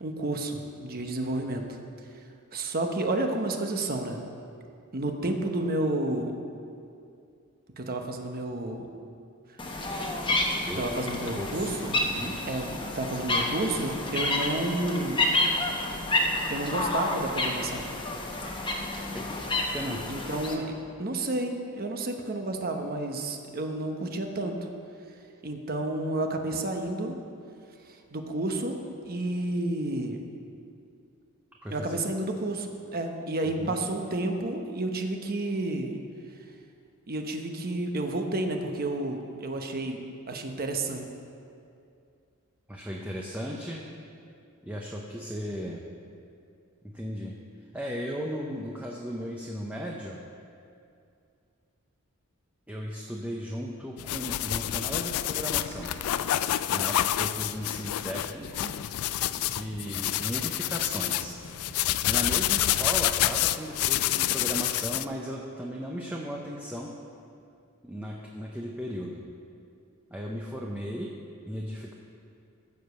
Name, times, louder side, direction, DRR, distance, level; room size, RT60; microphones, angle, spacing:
voice 1, 0.0-1.8 2.5-4.2 4.9-6.3 7.8-8.9 10.8-12.1 12.4-15.2 16.5-17.8 20.1-20.7 21.0-24.6 25.4-27.2 27.9-28.8 29.0-30.2 31.7-36.0 37.1-40.0 40.3-41.0, right 2 dB, 45° right, 4 dB, 1.0 m, -31 dB
sound 1, 9.6-20.5, left 2 dB, 20° left, 0.9 m, -30 dB
voice 2, 10.7-11.0 11.3-11.7 12.0-12.4 19.1-19.3 19.7-20.0 31.6-32.0 33.6-33.8 42.7-43.9 44.6-45.8 46.8-47.3 47.7-50.2 52.7-55.9 56.7-58.7 59.4-61.4 62.0-66.9 67.8-69.2 70.1-71.1 71.4-71.9, equal, 5° right, -2 dB, 0.7 m, -36 dB
sound 2, 54.0-65.1, left 13 dB, 75° left, 0.3 m, -28 dB
Gurgling, 55.6-63.2 63.5-63.6, left 1 dB, 55° left, 1.2 m, -46 dB
14.5 x 5.0 x 6.7 m, 2.5 s
head